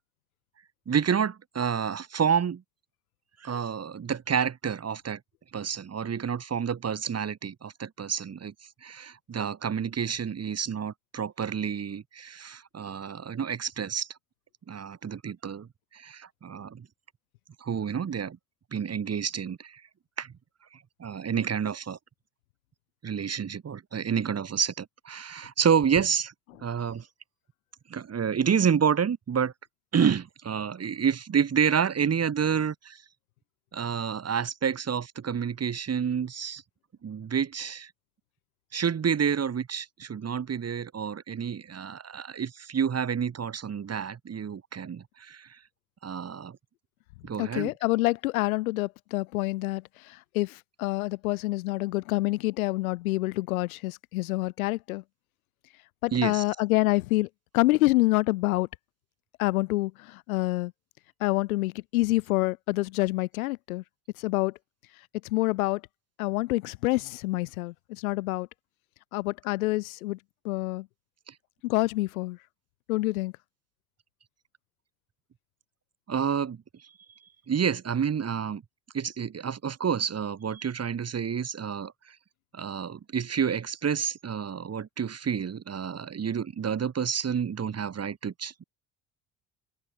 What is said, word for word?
We cannot uh, form uh, the character of that person, or we cannot form the personality of that person if the communication is not properly uh, you know expressed uh, to the people uh, who you know they have been engaged in uh, any kind of uh, relationship or uh, any kind of a setup. So yes, uh, c- uh, it is important, but uh, if if there are any other uh, aspects of the communications which should be there or which should not be there, or any uh, if you have any thoughts on that, you can uh, go ahead. Okay, I would like to add on to the the point that if uh, the person is not a good communicator, I would not be able to gauge his his or her character. But Yes. uh, again, I feel communication is not about I want to uh, I want to make it easy for others to judge my character. It's about it's more about I want to express myself. It's not about uh, what others would uh, gauge me for. Don't you think? uh, yes, I mean, um, it's i- of, of course uh, what you're trying to say is uh, uh, if you express uh, what you feel, uh, you do the other person don't have right to ch-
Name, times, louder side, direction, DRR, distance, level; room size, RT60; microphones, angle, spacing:
voice 1, 0.9-2.6 3.4-5.2 5.5-8.5 8.8-14.1 14.7-16.9 17.6-18.4 18.7-19.8 20.2-20.3 20.7-22.0 23.0-26.3 26.6-27.1 27.9-29.5 29.9-33.0 33.7-36.6 37.0-37.9 38.7-45.6 46.0-46.6 47.2-47.7 56.1-56.4 71.3-71.4 76.1-76.6 77.5-78.6 78.9-82.1 82.5-88.6, right 7 dB, 35° right, 3.5 m, -29 dB
voice 2, 47.4-55.0 56.0-57.3 57.5-58.7 59.4-60.7 61.2-63.8 64.2-64.5 65.2-65.8 66.2-68.5 69.1-70.2 70.4-70.9 71.6-72.4 72.9-73.3, left 20 dB, 75° left, 1.8 m, -27 dB
open air
figure-of-eight pair, 55°, 43 cm